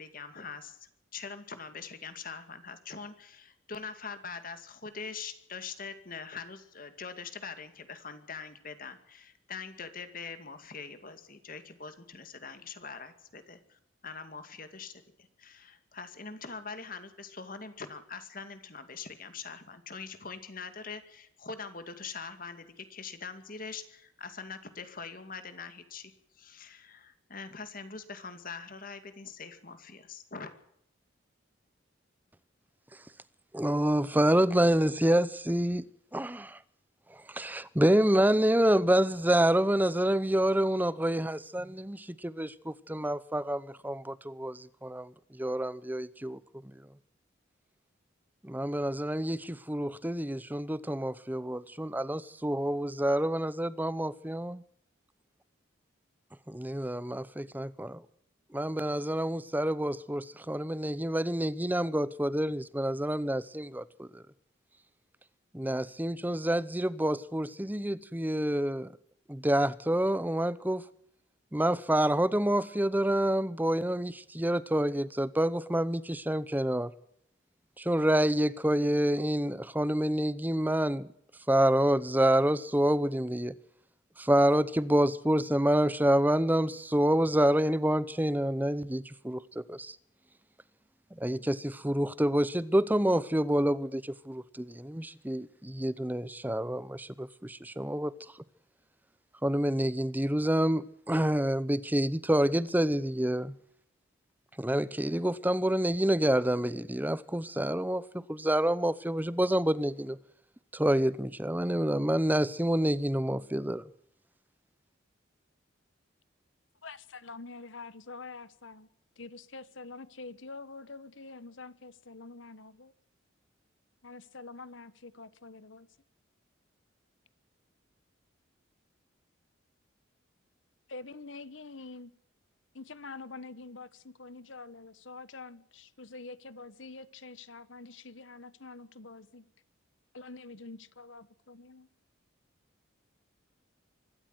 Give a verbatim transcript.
بگم هست. چرا میتونم بهش بگم شهروند هست؟ چون دو نفر بعد از خودش داشته هنوز جا داشته برای اینکه بخوان دنگ بدن. دنگ داده به مافیای بازی، جایی که باز میتونسته دنگشو برعکس بده. منم مافیا داشته دیگه. پس اینو میتونم، ولی هنوز به سوها نمیتونم، اصلا نمیتونم بهش بگم شهروند، چون هیچ پوینتی نداره. خودم با دو تا شهروند دیگه کشیدم زیرش، اصلا نه تو دفاعی اومده نه هیچی. پس امروز بخوام زهرا رای بدین، سیف مافیاست. فراد مجلسی هستی؟ ببین من نمیدونم، بعض زهرا به نظرم یار اون آقایی حسن نمیشه که بهش گفته من فقط میخوام با تو بازی کنم، یارم بیا یکی بکن بیرون. من به نظرم یکی فروخته دیگه، چون دو تا مافیا بود. چون الان سوها و زهرا به نظرت با هم مافیا؟ نمیدونم، من فکر نکنم. من به نظرم اون سر بازپرسی خانم نگین، ولی نگین هم گادفادر نیست، به نظرم نسیم گادفادره. نسیم چون زد زیر بازپرسی دیگه، توی ده تا اومد گفت من فرهاد مافیا دارم، با اینا هم یکی دیگه رو تارگت زد، بعد گفت من میکشم کنار. چون رأی یکای این خانم نگین من، فرهاد، زهرا، سوها بودیم دیگه. فرهاد که بازپرسه، منم شهروندم، سوها و زهرا یعنی با هم چینن. نه دیگه، یکی فروخته. پس اگه کسی فروخته باشه دو تا مافیا بالا بوده که فروخته دیگه، نمیشه که یه دونه شهروند باشه بفروشه. شما با خانم نگین دیروزم به کیدی تارگت زدی دیگه. من به کیدی گفتم برو نگینو گردن بگیری، رفت گفت زهرا مافیا. خب زهرا مافیا باشه بازم با نگینو تارگت میکرد. من نمیدونم، من نسیم و نگینو مافیا دارم. با استعلام میاری هر روز آقای ارسلان؟ دیروز که استعلام کیدی آورده بودی، امروز هم که استعلام من آورد. من استعلامم منفی گادفادر بازی. ببین نگین، اینکه منو با نگین باکسینگ کنی جالبه. سوها جان، روز یک بازی یه چین شهروندی چیدی، همتون الان تو بازی، الان نمیدونی چیکار باید بکنی.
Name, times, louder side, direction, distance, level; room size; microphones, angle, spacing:
voice 1, 0.0-30.5, left 5 dB, 45° left, 2.3 m, -43 dB
voice 2, 33.5-35.9 36.1-36.6 37.1-46.4 48.4-54.6 56.5-58.0 58.5-64.2 65.5-68.9 69.3-70.8 71.5-76.9 77.8-81.1 81.5-83.5 84.2-90.0 91.2-98.1 99.4-103.5 104.6-110.2 110.7-113.8, right 1 dB, 10° right, 0.8 m, -28 dB
voice 3, 116.8-118.9 119.2-122.9 124.0-125.9 130.9-132.1 132.7-139.5 140.1-141.9, left 3 dB, 75° left, 1.2 m, -46 dB
24.5 x 13.5 x 8.0 m
head